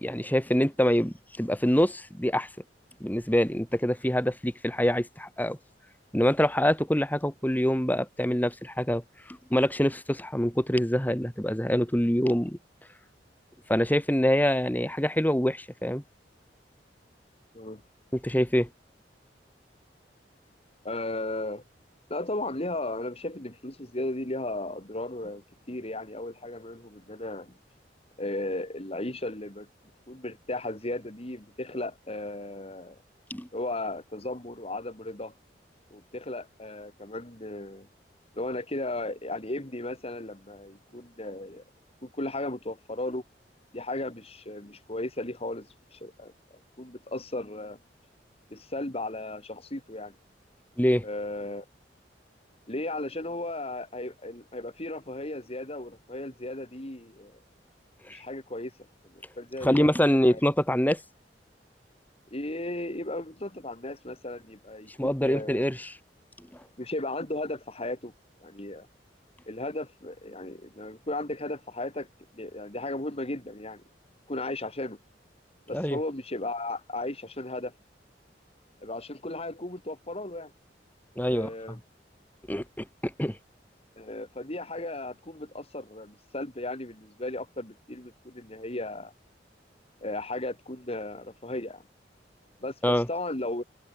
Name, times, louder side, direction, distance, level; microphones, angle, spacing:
voice 1, 0.0-2.5 3.0-5.6 6.1-9.0 9.3-12.6 13.7-16.0 18.1-18.7 33.3-33.5 50.8-51.0 58.1-58.2 59.6-61.0 65.0-65.9 75.7-76.0 81.2-81.8 82.5-83.4 92.8-93.1, equal, 10° left, 3.3 m, -25 dB
voice 2, 20.8-21.6 22.1-27.6 28.2-29.7 30.1-33.0 33.5-35.3 35.9-37.9 38.3-41.6 42.0-43.2 43.7-46.3 46.8-47.8 48.5-50.1 51.0-51.6 52.7-57.4 58.1-58.7 59.1-60.4 62.3-65.7 66.8-68.1 68.4-68.9 69.5-72.1 72.3-73.8 74.3-75.0 75.7-77.7 78.8-80.5 81.2-81.8 84.0-89.1 90.0-91.8 92.6-93.6, left 2 dB, 35° left, 2.9 m, -35 dB
head